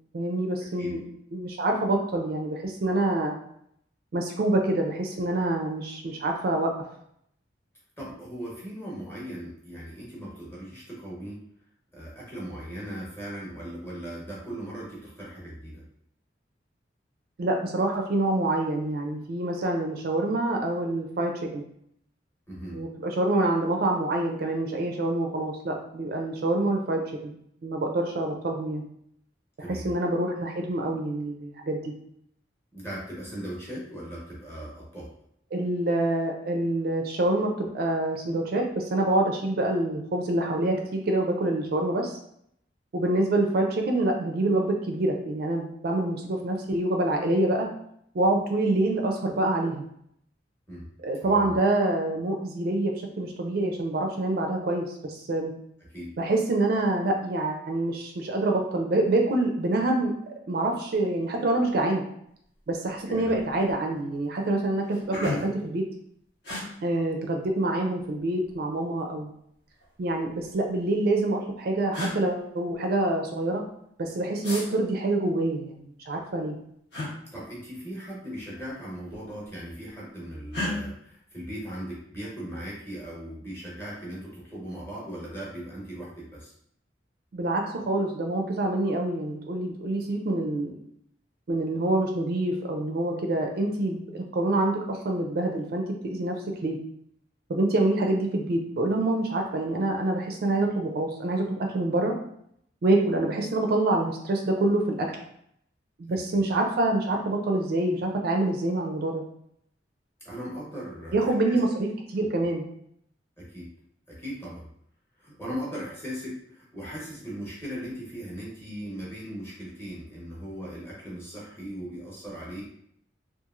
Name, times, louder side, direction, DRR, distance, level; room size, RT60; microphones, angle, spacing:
voice 1, 0.1-1.0 1.3-3.3 4.1-6.7 17.4-21.6 22.7-27.3 27.6-28.8 29.7-31.9 35.5-42.2 42.9-47.7 48.1-49.8 51.0-55.5 56.2-60.1 60.5-62.0 62.7-65.8 66.8-69.3 70.0-73.6 74.0-76.6 87.3-90.8 91.5-96.8 97.5-102.1 102.8-105.2 106.0-109.2 111.1-112.6, right 2 dB, 55° right, 2 dB, 0.4 m, -26 dB
voice 2, 8.0-11.4 11.9-15.8 22.5-22.8 29.6-29.9 32.7-35.1 50.7-50.9 51.2-51.6 55.9-56.1 63.1-63.4 77.3-86.5 106.1-106.4 110.2-111.6 113.4-113.7 114.1-114.7 115.2-122.7, equal, 15° left, -6 dB, 0.9 m, -38 dB
sound 1, 62.7-63.0 63.3-63.8 64.4-64.5 64.7-65.7 66.4-66.6 67.9-68.5 69.7-70.5 71.4-71.5 71.9-72.2 74.4-74.7 76.9-77.1 78.5-78.7 79.0-79.6 80.5-80.7, left 1 dB, 70° left, 0.9 m, -34 dB
2.9 x 2.4 x 2.4 m, 0.70 s
head